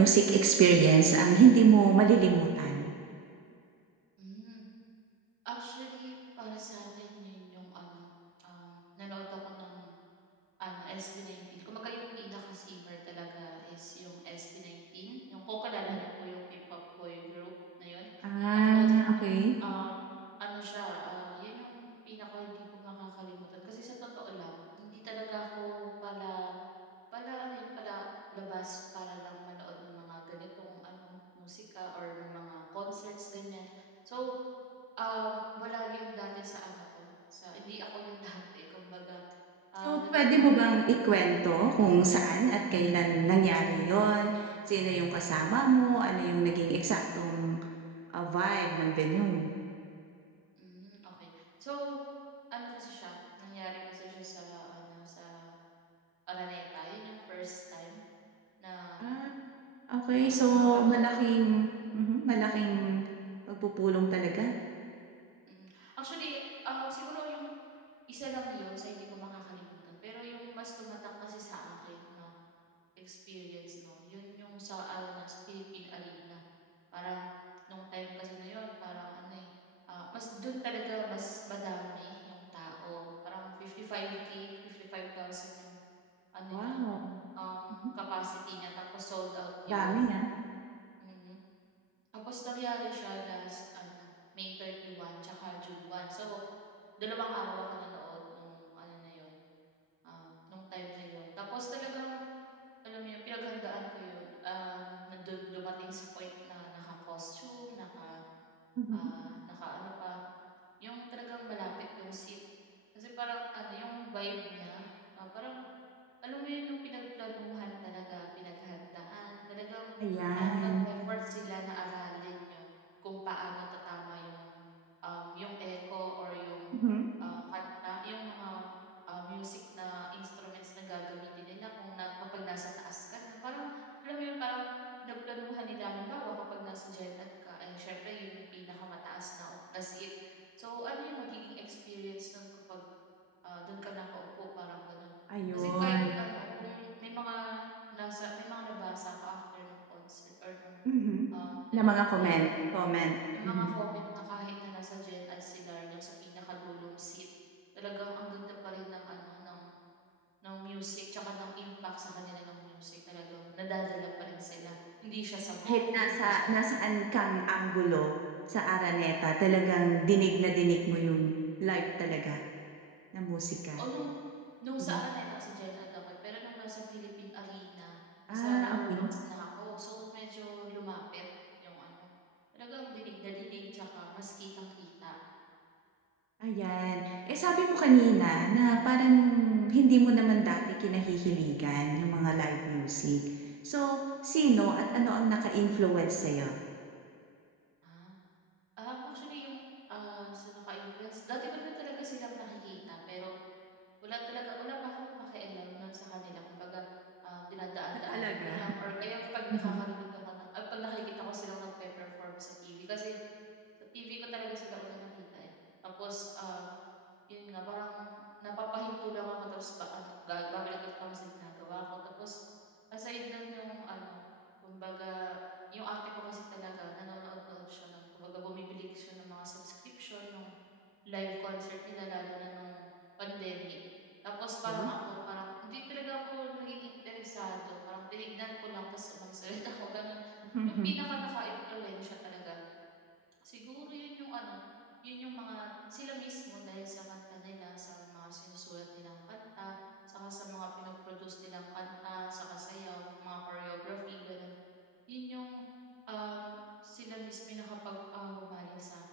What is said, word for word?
Music experience ang hindi mo malilimutan? Hmm. Actually, para sa'kin yun yung ano, um, nanood ako ng ano, S B nineteen. Kumbaga yung pinaka-singer talaga is yung S B nineteen. Yung kung kilala niyo po yung K-pop boy group na yun. Tapos, Ah, okey. um, ano siya, ah, yun yung pinaka hindi ko makakalimutan. Kasi sa totoo lang, hindi talaga ako pala pala ano yun, pala labas para lang manood ng mga ganitong ano, musika or ng mga concerts, ganyan. So, Um, wala 'yun dati sa ano ko, sa hindi ako 'yun dati kumbaga, So, ah, puwede mo nagkaka bang ikuwento kung saan at kailan nangyari yon? Sino yung kasama mo? Ano yung naging eksaktong, ah, vibe ng venue? hmm, okey. So, ano kasi siya, nangyari kasi siya sa ano, sa Araneta, 'yun yung first time na Ah, okey. So, oo, nakanood ako. malaking mhm, malaking pagpupulong talaga. Mm. Actually, ah, siguro yung isa lang 'yun sa hindi ko makakalimutan, pero yung mas tumatak kasi sa akin na experience 'no, yun yung sa ano, sa Philippine Arena. Parang nung time kasi na yun parang ano, eh, ah, mas dun talaga mas madami yung tao. Parang fifty-five K, fifty-five thousand yung ano niya, Wow! um, Mhm, capacity niya tapos sold out yun. dami, ah. Mhm. Tapos nangyari siya last ano, May thirty-one tsaka June one. So, dalawang araw ako nanood nung ano na yun, um, nung time na yun. Tapos talagang alam mo yun, pinaghandaan ko yun, um, nandun dumating sa point na naka-costume, naka, Mhm. ah, naka-ano pa, yung talagang malapit yung seat. Kasi parang ano, yung vibe niya, ah, parang alam mo yun, yung pinagplanuhan talaga, pinaghandaan, talagang, um, Ayan. nag-effort sila na aralin yung kung paano tatama yung, um, yung echo or yung, Mhm. ah, kanta, yung mga, ah, music na instruments na gagamitin nila kung na kapag nasa taas ka na. Parang alam mo yun, parang pinagplanuhan nila. Halimbawa, kapag nasa GenAd ka, eh, siyempre yun yung pinakamataas na op na seat. So, ano yung magiging experience nun kapag Ah, dun ka nakaupo parang gano'n. Kasi kahit Ayun. ano kung may mga nasa may mga nabasa ako after nung concert or nung, Mhm. um, Na mga nanood comment sila. comment. May mga Mhm. comment na kahit na nasa GenAd sila or yung sa pinakadulong seat, talagang ang ganda pa rin ng ano ng ng music tsaka ng impact sa kanila ng music, talagang nadadala pa rin sila. Hindi siya Kahit sabog, hindi nasa siya nasaan kang anggulo sa Araneta talagang dinig na dinig mo yung live talaga na musika. o nung nung sa Mhm. Araneta kasi GenAd ako, eh, pero nung nasa Philippine Arena, nasa Ah, lower okey. box na ako. So, medyo lumapit yung ano, talagang dinig na dinig tsaka mas kitang-kita. Ayan. Eh, sabi mo kanina na parang hindi mo naman dati kinahihiligan yung mga live music. So, sino at ano ang naka-influence sa'yo? Ah, um, actually yung, ah, sa naka-influence dati ko na talaga silang nakikita pero wala talaga wala pa akong pakialam nun sa kanila. Kumbaga, um, Ah, dinadaan-daanan ko talaga? lang or kaya kapag Mhm. nakakarinig ako ng ay 'pag nakikita ko silang nagpe-perform sa T V kasi sa T V ko talaga sila unang nakita, eh. Tapos, um, yun nga parang napapahinto lang ako tapos ba ano ga babalik ulit ako sa ginagawa ko. Tapos aside dun yung ano, kumbaga yung ate ko kasi talaga nanonood-nood siya nun. Kumbaga bumibili siya ng mga subscription nung live concert nila lalo na nung pandemic. Tapos parang Okey. ako, parang hindi talaga ako naging interesado, parang tinignan ko lang tapos umalis ulit ako, gano'n. Yung pinaka naka-impluwensiya talaga siguro yun yung ano, yun yung mga sila mismo dahil sa kanta nila, sa mga sinusulat nilang kanta, saka sa mga pino-produce nilang kanta, saka sayaw, mga choreography, gano'n. Yun yung, um, sila mismo yung nakapagpahumaling sa'kin.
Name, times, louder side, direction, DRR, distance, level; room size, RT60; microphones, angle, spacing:
voice 1, 0.0-2.9 18.2-19.5 39.8-47.6 48.1-49.5 59.0-59.3 59.9-63.0 63.5-64.5 86.5-87.2 89.7-90.3 108.8-109.0 120.0-120.9 126.7-127.1 145.3-146.1 150.9-151.3 151.7-153.2 153.4-153.7 165.7-168.1 168.5-171.3 171.6-172.4 173.1-173.8 174.9-175.0 178.3-179.1 186.4-193.2 193.6-196.6 208.1-208.8 209.6-209.8 234.8-234.9 240.5-240.9, right 6 dB, 45° right, 2 dB, 0.7 m, -27 dB
voice 2, 4.2-4.6 5.4-8.1 8.4-9.9 10.6-17.5 17.8-18.9 19.6-19.9 20.4-26.5 27.1-28.0 28.3-34.3 35.0-39.2 39.7-40.8 50.6-52.0 52.5-55.5 56.3-58.0 58.6-59.0 60.2-61.2 65.5-67.5 68.1-72.3 73.0-76.4 76.9-77.3 77.7-79.5 79.9-85.8 86.3-86.8 87.3-90.0 91.0-91.4 92.1-96.4 97.0-99.4 100.0-102.2 102.8-108.2 108.9-110.2 110.8-111.7 112.0-112.4 112.9-115.6 116.2-119.9 120.4-122.7 123.0-124.6 125.0-126.7 127.2-128.7 129.1-134.6 135.0-142.9 143.4-145.1 145.5-150.8 151.3-151.6 151.8-152.5 153.3-157.2 157.7-159.7 160.4-164.7 165.0-166.6 173.8-174.2 174.6-178.0 178.3-181.2 181.6-182.1 182.5-185.2 197.8-198.1 198.8-199.6 199.9-203.4 204.0-206.8 207.2-213.2 213.9-215.5 215.8-216.7 217.3-221.8 222.2-222.4 222.9-224.2 224.6-225.4 225.7-230.5 231.0-232.9 233.2-233.8 234.2-240.4 240.7-242.6 243.4-244.6 245.0-249.7 250.1-254.5 255.1-255.6 256.1-259.1, right 4 dB, 85° right, -4 dB, 2.5 m, -43 dB
18.0 x 7.5 x 2.8 m, 2.4 s
cardioid pair, 130°, 40 cm